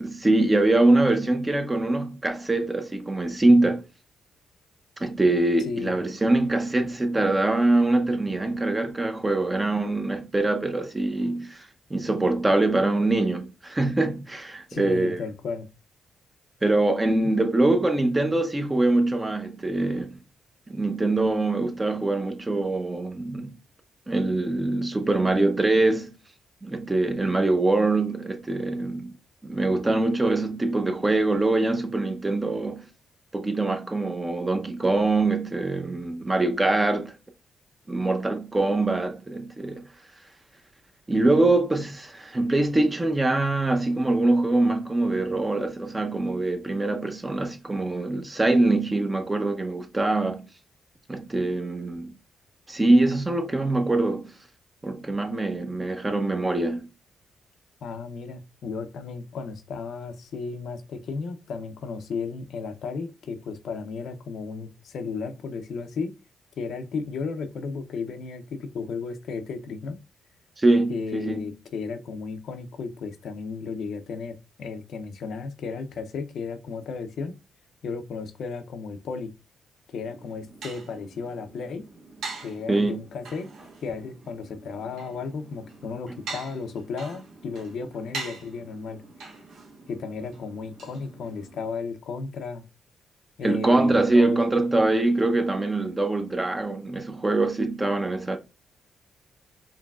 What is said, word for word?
Sí, y había una versión que era con unos cassettes, así como en cinta. Este, y la Sí. versión en cassette se tardaba una eternidad en cargar cada juego. Era una espera, pero así insoportable para un niño. Sí, Eh, tal cual. pero en, de- luego con Nintendo sí jugué mucho más. Este, Nintendo me gustaba jugar mucho el Super Mario tres, este, el Mario World. Este, me gustaban mucho esos tipos de juegos. Luego ya en Super Nintendo un poquito más como Donkey Kong, este, Mario Kart, Mortal Kombat. Este, y luego, pues, en PlayStation ya, así como algunos juegos más como de rol, así, o sea, como de primera persona, así como el Silent Hill, me acuerdo que me gustaba. Este, sí, esos son los que más me acuerdo, porque más me, me dejaron memoria. Ah, mira, yo también cuando estaba así más pequeño, también conocí el, el Atari, que pues para mí era como un celular, por decirlo así, que era el tipo, yo lo recuerdo porque ahí venía el típico juego este de Tetris, ¿no? Sí, sí, sí. Eh, que era como icónico y pues también lo llegué a tener. El que mencionabas, que era el cassette, que era como otra versión, yo lo conozco, era como el Poly, que era como este parecido a la Play, que era de Sí. un cassette, que a veces cuando se trababa o algo, como que uno lo quitaba, lo soplaba y lo volvía a poner y ya servía normal. Que también era como muy icónico, donde estaba el Contra, El Contra, eh, sí, el todos, Contra estaba ahí, creo que también el Double Dragon, esos juegos sí estaban en esa.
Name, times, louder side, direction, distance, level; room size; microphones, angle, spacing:
voice 1, 0.0-3.8 5.0-15.2 16.6-20.1 20.7-23.6 24.1-26.1 26.6-29.1 29.4-32.9 33.3-37.1 37.9-39.8 41.1-50.4 51.1-52.1 52.7-54.3 54.8-56.9 70.6-71.5 82.7-83.0 93.4-98.4, right 2 dB, 20° right, 0.7 m, -23 dB
voice 2, 5.6-6.0 14.7-15.7 57.8-66.1 66.6-70.0 70.9-77.3 77.8-79.3 79.9-81.8 82.4-83.5 83.8-89.0 89.9-92.6 93.4-94.4, left 5 dB, 75° left, 0.5 m, -34 dB
sound 1, 80.0-91.7, right 3 dB, 75° right, 1.5 m, -43 dB
4.7 x 3.1 x 2.3 m
cardioid pair, 90°, 0 cm